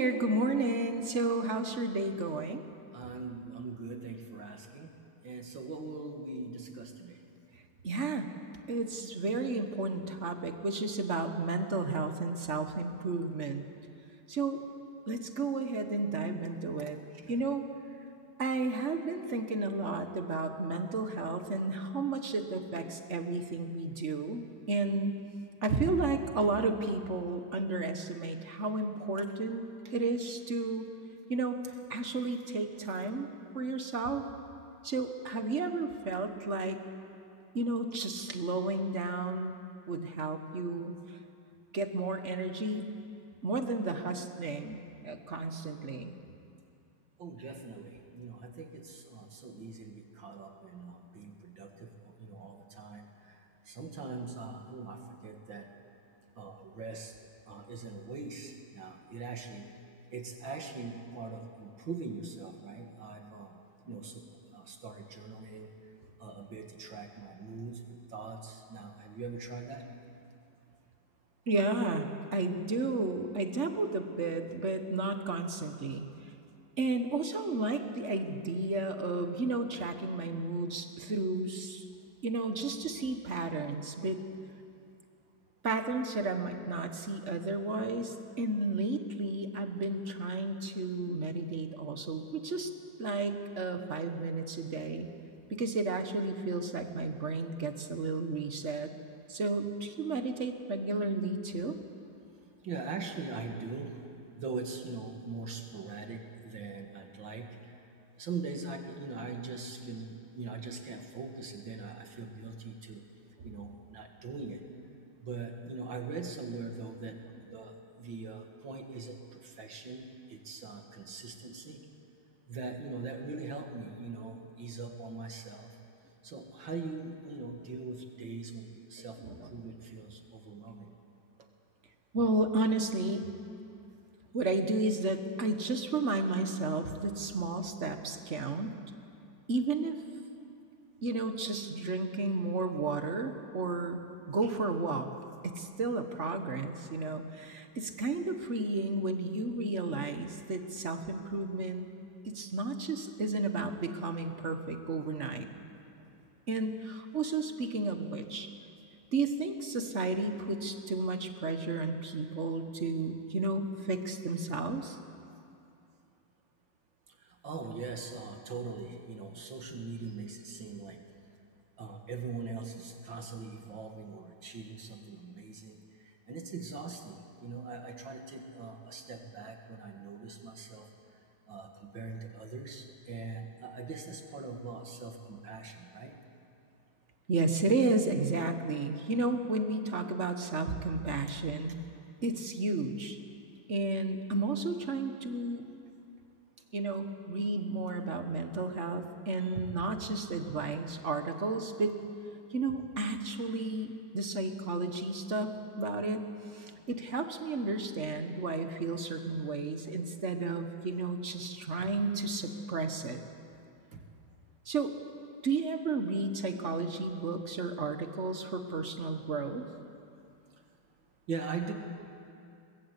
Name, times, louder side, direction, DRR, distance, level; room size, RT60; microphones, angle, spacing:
voice 1, 0.0-2.6 7.8-8.3 8.7-13.6 14.3-14.6 15.1-17.0 17.3-17.6 18.4-25.2 25.6-29.6 29.9-30.9 31.3-31.6 31.9-33.3 33.5-34.2 34.8-36.8 37.5-39.5 39.9-41.2 41.7-43.0 43.4-46.1 71.5-76.1 76.8-81.8 82.2-84.2 85.6-92.7 93.0-95.1 95.5-98.9 99.3-101.8 129.2-129.5 132.1-133.3 134.3-138.8 139.5-140.0 141.0-144.0 144.3-145.1 145.4-151.9 152.2-155.5 156.5-158.5 159.1-165.0 187.3-191.8 192.2-193.2 193.7-195.7 196.7-202.0 202.5-206.2 206.5-213.2 214.6-214.9 215.4-219.6, right 3 dB, 40° right, 7 dB, 1.5 m, -32 dB
voice 2, 2.9-4.9 5.2-7.2 16.8-17.4 29.2-29.3 47.2-53.4 53.7-55.7 56.4-57.1 57.5-59.7 60.1-63.6 63.9-65.7 66.2-69.9 102.6-104.0 104.4-107.7 108.2-113.0 113.4-114.6 115.2-121.8 122.5-125.8 126.2-130.9 167.2-171.0 171.8-175.8 176.0-180.9 181.5-186.2 199.5-199.6 209.3-209.4 209.9-210.0 211.8-211.9 213.9-214.1 221.3-221.7, right 4 dB, 75° right, 4 dB, 2.6 m, -42 dB
23.0 x 20.0 x 8.3 m, 2.6 s
omnidirectional pair, 2.1 m